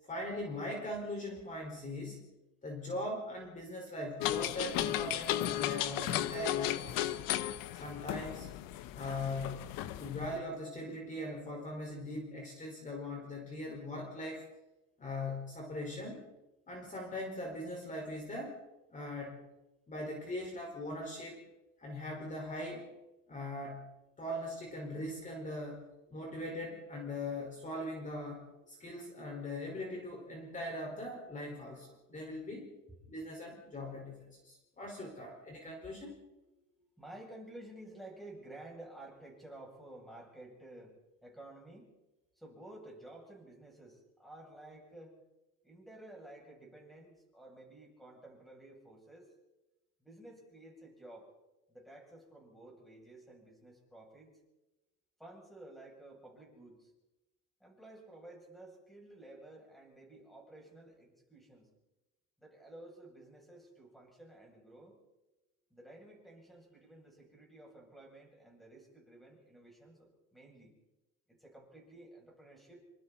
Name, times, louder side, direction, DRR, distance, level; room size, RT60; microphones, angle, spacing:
voice 1, 0.0-2.3 2.6-7.2 7.7-8.5 8.9-14.4 15.0-16.3 16.7-18.6 18.9-19.4 19.9-21.4 21.8-22.9 23.3-23.9 24.2-25.8 26.1-32.7 33.0-36.1, left 1 dB, 25° left, 0 dB, 5.1 m, -40 dB
sound 1, 4.2-10.4, left 13 dB, 85° left, 1.3 m, -35 dB
voice 2, 36.7-41.9 42.4-45.2 45.6-49.3 50.0-51.3 51.7-54.4 55.2-56.9 57.6-61.7 62.4-65.0 65.7-70.8 71.3-72.8, right 1 dB, ahead, 0 dB, 8.0 m, -53 dB
28.0 x 26.0 x 4.3 m, 1.0 s
cardioid pair, 130°, 32 cm